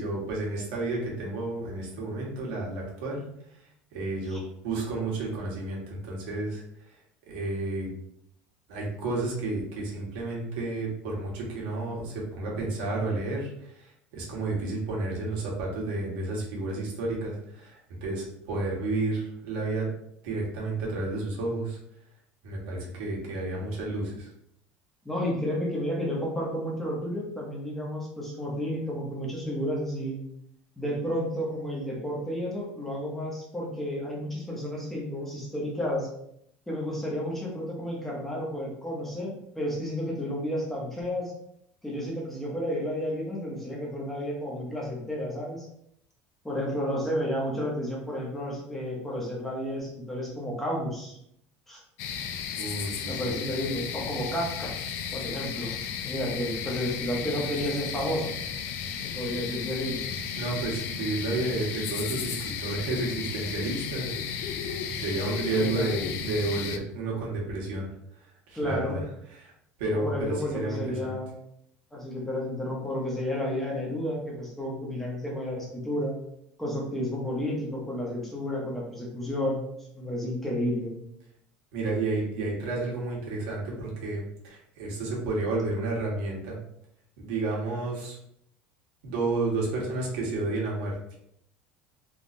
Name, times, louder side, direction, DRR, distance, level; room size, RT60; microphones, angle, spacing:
voice 1, 0.0-3.2 3.9-6.9 7.3-7.9 8.7-19.9 20.2-21.8 22.4-24.3 52.6-53.3 60.4-64.6 64.9-67.9 68.5-69.0 69.3-69.5 69.8-71.1 81.7-86.6 87.2-88.2 89.0-91.2, right 2 dB, 85° right, -3 dB, 1.3 m, -31 dB
voice 2, 25.0-30.2 30.8-36.1 36.7-41.3 41.8-45.7 46.4-51.2 51.7-51.8 53.1-54.8 55.1-55.8 56.0-58.4 59.1-60.0 65.5-66.1 68.5-69.0 70.0-71.3 71.9-76.1 76.6-79.6 79.9-81.0, equal, 5° left, -3 dB, 0.7 m, -31 dB
sound 1, 52.0-66.8, left 7 dB, 55° left, 0.3 m, -34 dB
3.5 x 3.1 x 2.5 m, 0.74 s
cardioid pair, 170°, 5 cm